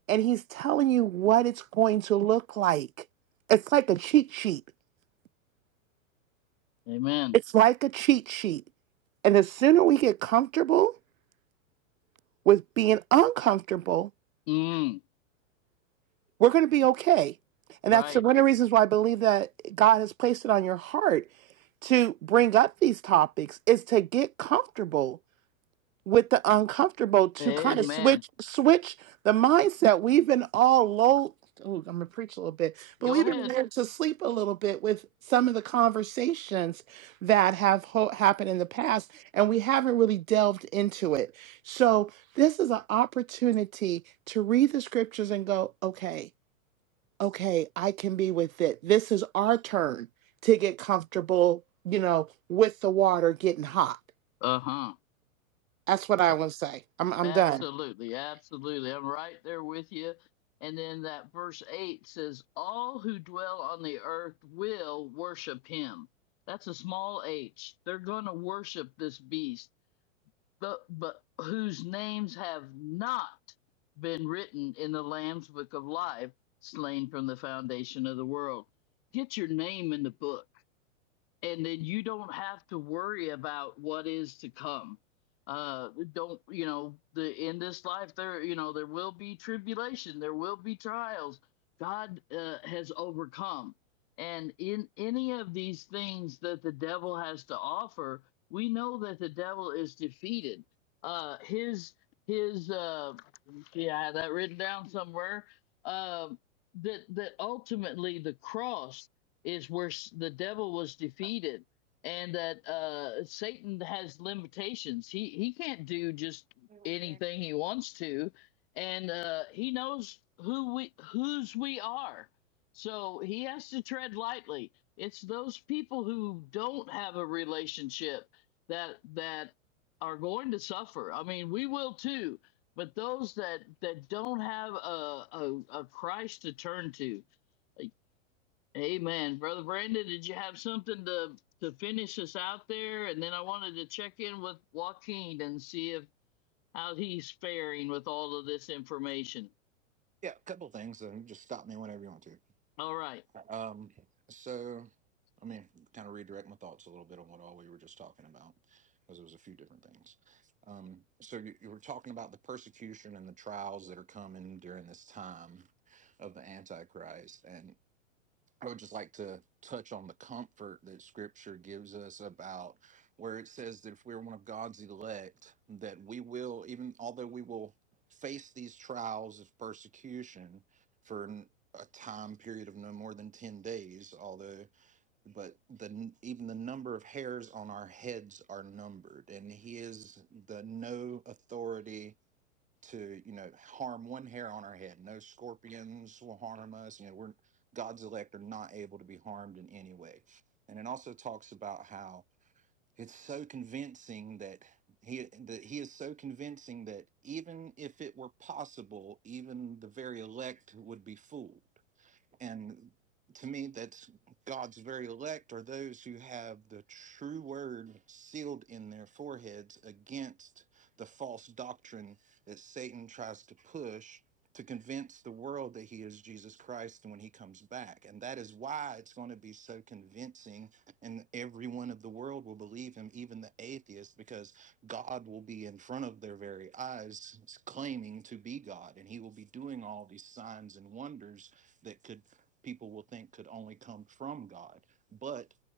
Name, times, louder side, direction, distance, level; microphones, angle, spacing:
voice 1, 0.1-2.9 3.5-4.6 7.5-8.6 9.2-11.0 12.5-14.1 16.4-17.3 17.8-21.2 21.8-25.2 26.1-28.2 28.5-28.9 29.2-31.3 31.6-35.0 35.3-39.0 39.3-42.1 42.4-44.0 44.3-46.3 47.2-50.1 50.4-51.6 51.9-54.0 55.9-57.6, right 13 dB, 85° right, 0.6 m, -24 dB
voice 2, 6.9-7.4 14.5-15.0 17.9-18.2 27.4-28.2 33.0-33.5 54.4-55.0 56.3-56.4 57.2-60.2 60.6-66.1 66.5-69.7 70.6-73.4 74.0-76.3 76.6-78.6 79.1-80.4 81.4-85.0 85.5-91.4 91.8-93.7 94.2-98.2 98.5-100.6 101.0-101.9 102.3-105.6 105.8-106.4 106.7-109.1 109.4-111.6 112.0-116.4 116.8-118.5 118.7-122.3 122.7-124.7 125.0-128.3 128.7-129.5 130.0-132.4 132.8-137.2 137.8-137.9 138.7-146.1 146.7-149.5 152.8-153.2, left 23 dB, 45° left, 1.6 m, -36 dB
voice 3, 116.7-117.2 150.2-152.4 153.3-154.9 155.4-167.8 168.6-177.7 178.1-181.5 181.7-185.0 185.2-192.1 192.8-197.3 197.7-200.4 200.7-202.2 203.0-204.8 205.0-211.6 212.0-212.9 213.3-214.2 214.5-224.2 224.5-244.8 245.1-245.5, right 8 dB, 20° right, 7.5 m, -44 dB
hypercardioid pair, 130°, 40 cm